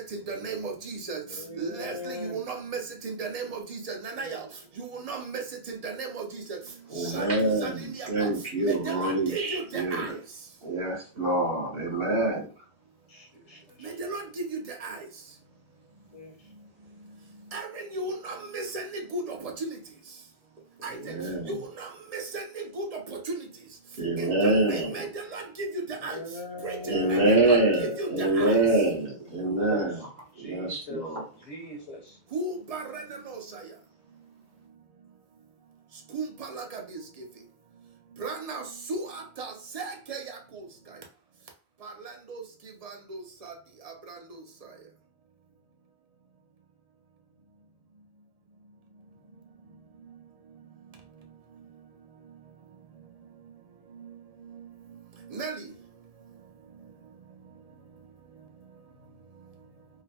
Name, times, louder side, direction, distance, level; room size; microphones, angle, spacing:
voice 1, 0.3-1.2 1.6-4.4 4.8-6.6 7.0-8.3 8.6-10.1 13.8-15.0 17.5-19.8 20.8-21.1 21.5-23.3 24.2-26.2 26.6-26.8 27.1-28.6 32.3-33.0 36.1-37.0 38.2-38.6 38.9-40.2 40.5-40.6 42.3-42.4 42.8-43.2 55.3-55.6, right 3 dB, 40° right, 0.6 m, -35 dB
voice 2, 1.4-2.4 4.1-4.4 13.1-14.0 16.1-16.5 26.1-28.2 29.2-30.1 30.3-31.1 31.3-32.2, left 2 dB, 35° left, 0.8 m, -40 dB
voice 3, 6.9-10.1 10.6-12.5 21.0-21.5 24.0-25.0 26.9-30.0 30.4-31.2, right 2 dB, 60° right, 1.3 m, -25 dB
3.8 x 2.1 x 2.8 m
omnidirectional pair, 1.1 m